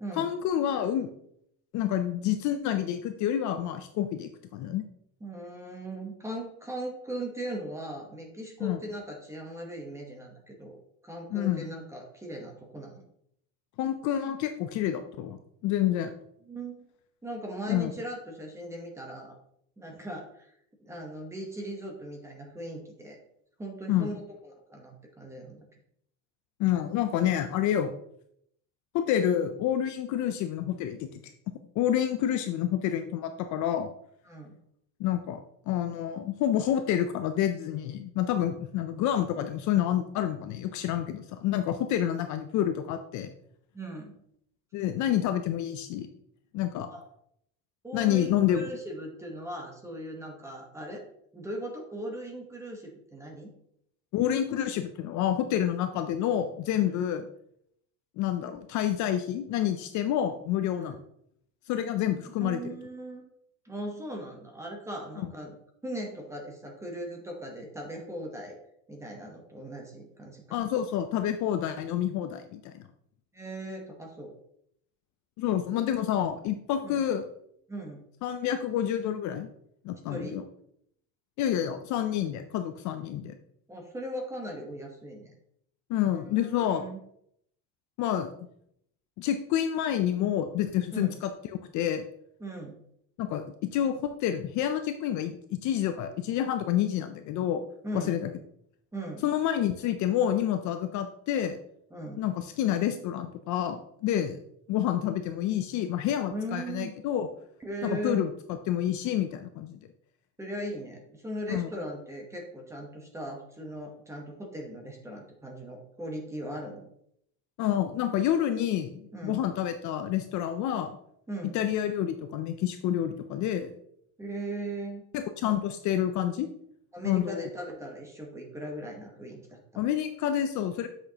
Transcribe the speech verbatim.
うん、カンクンは、うん、なんか実つなぎで行くっていうよりは、まあ飛行機で行くって感じだね。うーん。カン、カンクンっていうのは、メキシコってうん。なんか治安悪いイメージなんだけど、カンクンってうん。なんか綺麗なとこなの？カンクンは結構綺麗だったわ。全然。うん。なんか前にちうん。らっと写真で見たら、なんか、あの、ビーチリゾートみたいな雰囲気で、本当にそんなうん。とこなんかなって感じなんだけど。うん。なんかね、あれよ。ホテル、オールインクルーシブのホテル行ってて、オールインクルーシブのホテルに泊まったから、うん。なんか、あの、ほぼホテルから出ずに、まあ多分、なんかグアムとかでもそういうのああるのかね、よく知らんけどさ、なんかホテルの中にプールとかあって、うん。で、何食べてもいいし、なんか、あ、オールインクルー何飲んでも、シブっていうのは、そういうなんか、あれどういうこと？オールインクルーシブって何？オールインクルーシブっていうのは、ホテルの中での全部、なんだろう、滞在費、何しても無料なの。それが全部含うまれてると。ーん。あ、そうなんだ。あれか。なんか、船とかでさ、クルーズとかで食べ放題みたいなのと同じ感じか。あ、そうそう、食べ放題、飲み放題みたいな。えー、高そそうそう。まあ、でもさ、一う。うん。泊うん。さんびゃくごじゅうドルぐらいだった一人？んだけど。いやいやいや、さんにんで、家族さんにんで。あ、それはかなりお安いね。ううん。でさ、ーん。まあ、チェックイン前にも別に普通にうん。使ってよくて、うん。なんか一応ホテル、部屋のチェックインがいちじとかいちじはんとかにじなんだけど、うん。忘れたけど。うん。その前についても荷物預かって、うん。なんか好きなレストランとかでご飯食べてもいいし、まあ部屋はう使えなーん。いけど、へなんかプールえ。も使ってもいいし、みたいな感じで。そりゃいいね。そのレストうん。ランって結構ちゃんとした普通の、ちゃんとホテルのレストランって感じのクオリティはあるの？あなんか夜にうん。ご飯食べたレストランは、うん。イタリア料理とかメキシコ料理とかで、へえ。結構ちゃんとしてる感じ。アメリカであの、食べたら一食いくらぐらいな雰囲気だった？アメリカでそう、それ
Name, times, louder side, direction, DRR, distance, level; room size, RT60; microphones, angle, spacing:
voice 1, 0.2-1.1 1.7-4.9 8.6-8.8 11.3-11.6 13.8-16.1 17.7-17.9 23.9-24.1 26.6-27.9 28.9-31.3 31.8-33.9 35.0-35.4 35.7-43.3 44.7-46.1 46.5-46.9 47.9-48.7 54.1-57.3 58.2-61.0 61.7-62.7 65.2-65.3 70.5-72.9 75.4-77.3 78.2-79.5 79.8-80.4 81.4-83.4 85.9-86.9 88.0-88.3 89.2-91.3 91.7-92.0 93.2-97.6 97.9-98.3 99.2-101.6 102.2-104.4 104.7-107.3 107.8-109.8 111.5-111.7 117.6-121.0 121.5-123.7 125.1-126.5 127.0-127.5 129.8-130.9, left 10 dB, 50° left, 8 dB, 0.5 m, -28 dB
voice 2, 5.2-13.1 16.5-16.8 17.2-19.3 19.8-20.5 20.8-23.2 23.6-25.6 34.3-34.6 43.7-44.1 46.9-47.0 47.8-51.0 51.3-53.5 56.9-57.0 60.8-60.9 62.4-63.2 63.6-65.5 65.8-68.6 68.9-70.6 73.3-74.3 76.8-77.0 77.7-78.0 80.1-80.4 83.7-85.3 86.0-87.0 90.9-91.1 92.4-92.7 97.8-98.2 98.9-99.2 101.9-102.2 106.3-106.9 107.6-108.3 110.4-116.9 119.1-119.4 121.3-121.6 124.2-125.0 125.4-125.5 126.9-129.8, right 1 dB, 5° right, 1 dB, 0.9 m, -39 dB
7.7 x 6.1 x 2.8 m, 0.71 s
cardioid pair, 180°, 40 cm